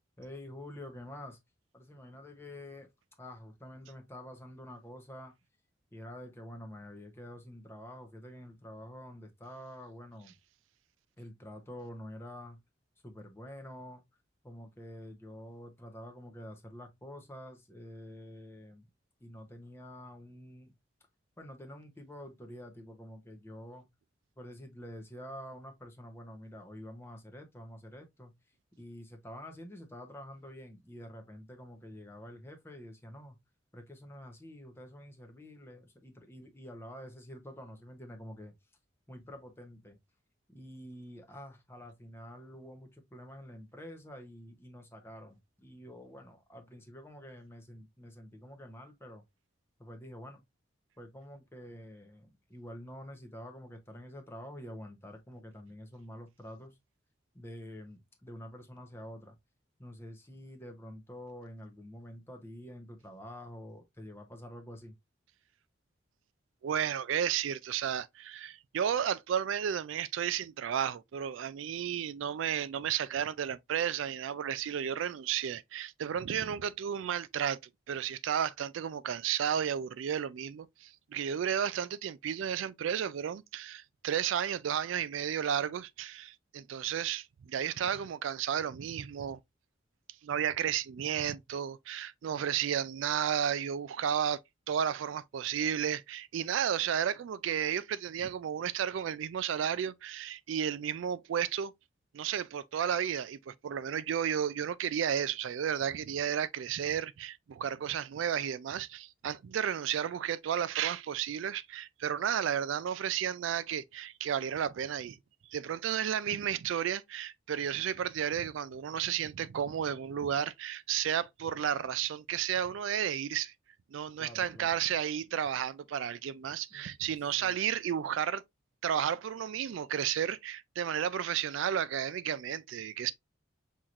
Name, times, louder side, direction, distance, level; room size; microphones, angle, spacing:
voice 1, 0.2-1.4 1.7-2.9 3.2-5.3 5.9-10.4 11.2-12.6 13.0-14.0 14.4-18.9 19.2-20.7 21.4-23.8 24.4-28.3 28.8-33.4 33.7-38.5 39.1-40.0 40.5-49.2 49.8-50.4 51.0-56.7 57.3-59.3 59.8-64.9 124.2-124.7 126.7-127.1 127.4-127.6, left 1 dB, 10° left, 0.9 m, -48 dB
voice 2, 66.6-77.6 77.9-89.4 90.2-94.4 94.7-101.7 102.1-115.2 115.5-123.5 123.9-128.4 128.8-133.1, right 9 dB, 80° right, 0.3 m, -32 dB
5.6 x 3.1 x 2.5 m
head